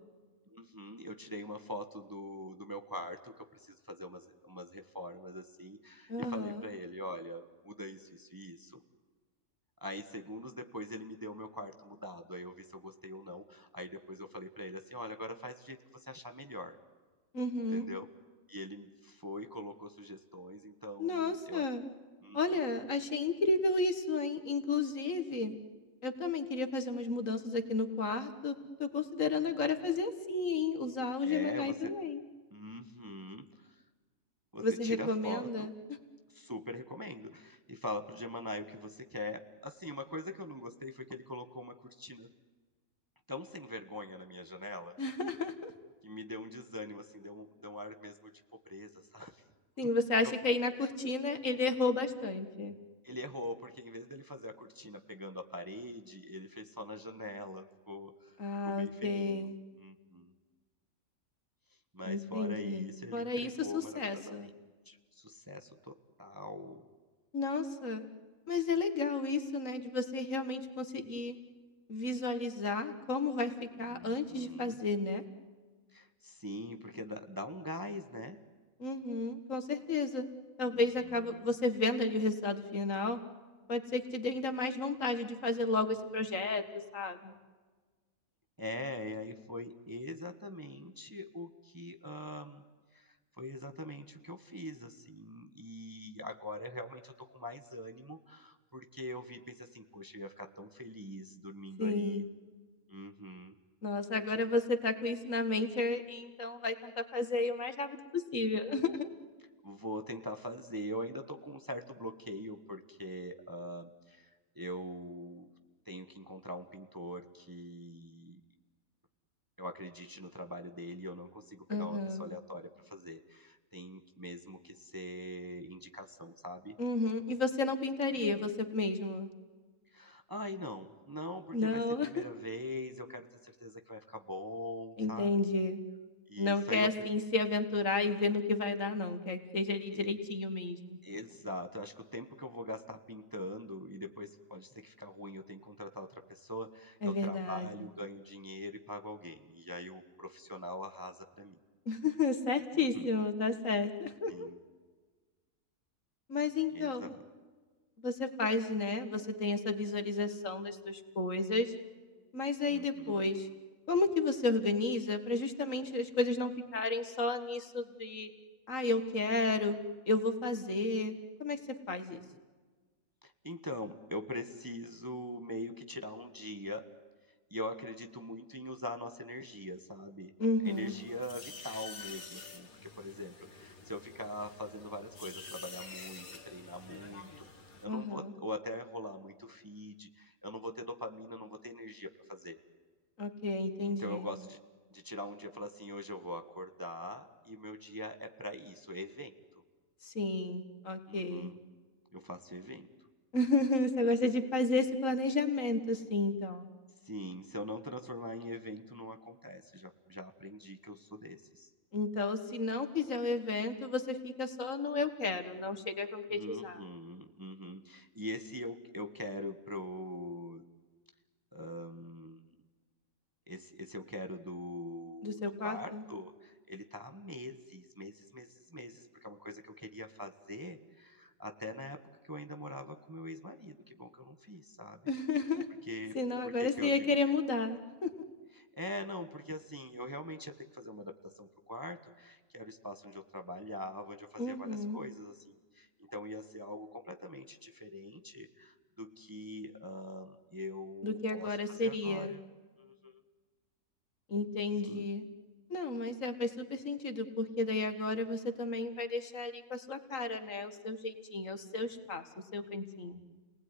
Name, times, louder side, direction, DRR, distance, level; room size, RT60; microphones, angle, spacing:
voice 1, 0.5-8.8 9.8-16.8 17.7-18.1 18.5-21.6 22.2-22.7 31.2-31.9 32.5-33.8 34.5-35.7 36.3-42.3 43.3-45.0 46.0-48.3 48.6-49.4 49.8-49.9 50.2-50.3 50.8-50.9 53.0-59.5 59.8-60.3 61.9-64.5 64.8-66.9 73.9-74.8 75.9-78.4 80.6-81.5 88.6-92.6 92.9-102.2 102.9-103.6 109.6-115.5 115.8-118.4 119.6-126.8 128.1-128.5 129.9-135.4 136.3-136.9 139.9-140.1 141.0-151.6 152.9-153.1 154.3-154.6 156.7-157.2 162.7-163.3 173.2-176.9 177.5-180.3 180.6-187.4 187.8-192.6 193.8-194.6 194.9-199.3 201.1-201.6 202.1-202.9 207.0-211.7 216.3-220.7 221.5-222.5 223.5-235.0 235.9-237.3 238.6-252.4 252.8-253.2 254.9-255.1, left 1 dB, 15° right, 6 dB, 1.2 m, -43 dB
voice 2, 6.1-6.6 17.3-17.9 21.0-21.8 22.3-25.5 26.0-32.2 34.6-35.7 45.0-45.7 49.8-52.7 58.4-59.5 62.0-62.9 63.1-63.7 64.0-64.5 67.3-68.0 68.5-71.4 71.9-73.5 73.8-75.2 78.8-80.2 80.6-83.2 83.7-86.6 86.9-87.3 101.8-102.3 103.8-109.1 121.7-122.3 126.8-129.3 131.5-132.2 135.0-135.8 136.4-141.0 147.0-147.7 151.9-154.5 156.3-157.1 158.0-161.7 162.3-163.5 163.9-168.3 168.7-169.7 170.1-171.1 171.4-171.6 171.9-172.2 180.4-180.9 187.9-188.3 193.2-194.3 200.0-201.5 203.3-206.7 211.9-216.8 225.2-226.0 235.1-235.7 236.1-238.1 244.4-245.0 251.0-252.3 254.3-255.2 255.7-262.2 262.5-263.2, left 3 dB, 65° left, 9 dB, 2.1 m, -32 dB
sound 1, 180.6-187.8, left 4 dB, 90° left, 2.5 m, -49 dB
29.5 x 19.5 x 9.7 m, 1.4 s
omnidirectional pair, 1.5 m